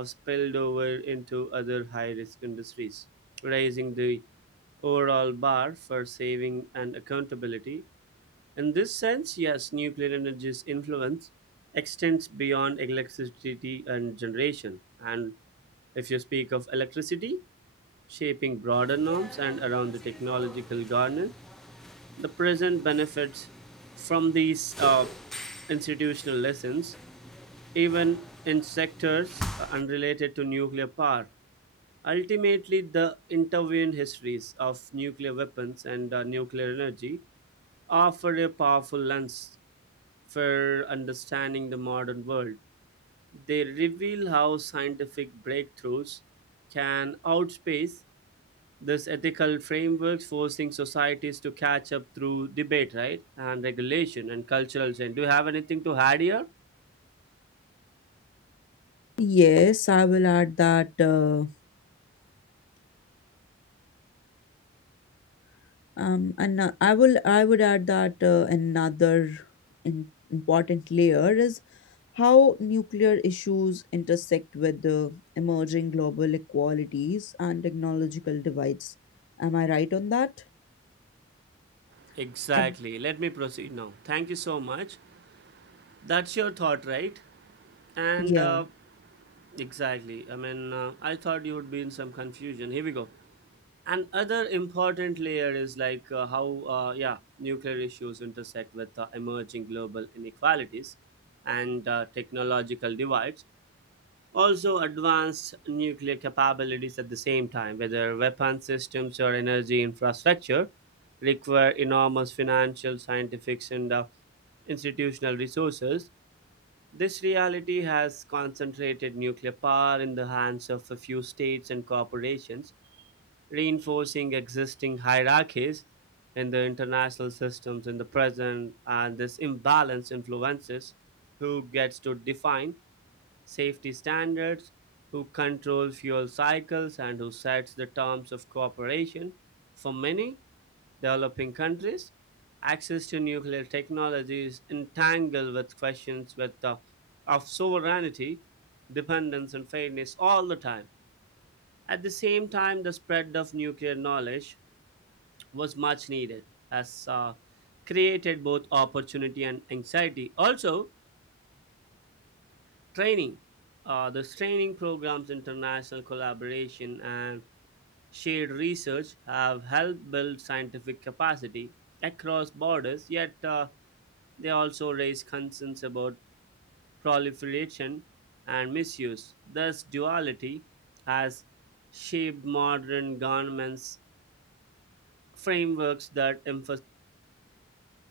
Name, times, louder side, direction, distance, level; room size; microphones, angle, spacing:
voice 1, 0.0-3.0 3.4-4.2 4.8-7.8 8.6-11.2 11.7-15.3 16.0-17.4 18.1-21.3 22.2-23.5 24.0-25.1 25.7-26.9 27.7-31.3 32.0-37.2 37.9-39.5 40.3-42.6 43.3-46.2 46.7-48.0 48.8-56.5 82.1-85.2 85.6-85.7 86.0-87.2 87.9-88.7 89.5-93.1 93.9-100.9 101.5-103.3 104.3-110.7 111.2-114.1 114.7-116.0 116.9-122.6 123.5-125.8 126.4-130.9 131.4-132.7 133.5-134.7 135.1-139.3 139.8-140.4 141.0-142.1 142.6-146.8 147.3-148.4 148.9-150.9 151.9-154.5 155.5-156.4 156.7-157.3 157.9-160.9 162.9-163.4 163.9-167.4 168.1-171.7 172.0-173.7 174.4-176.2 177.0-178.0 178.5-180.6 181.1-181.4 181.9-184.0 185.4-186.8, right 5 dB, 60° right, 0.5 m, -28 dB
sound 1, 18.7-29.8, left 1 dB, ahead, 0.4 m, -44 dB
voice 2, 59.2-61.5 66.0-69.4 69.8-71.6 72.2-78.9 79.4-80.3 82.6-82.7 88.2-88.6, left 6 dB, 75° left, 0.3 m, -23 dB
6.8 x 2.8 x 2.5 m
head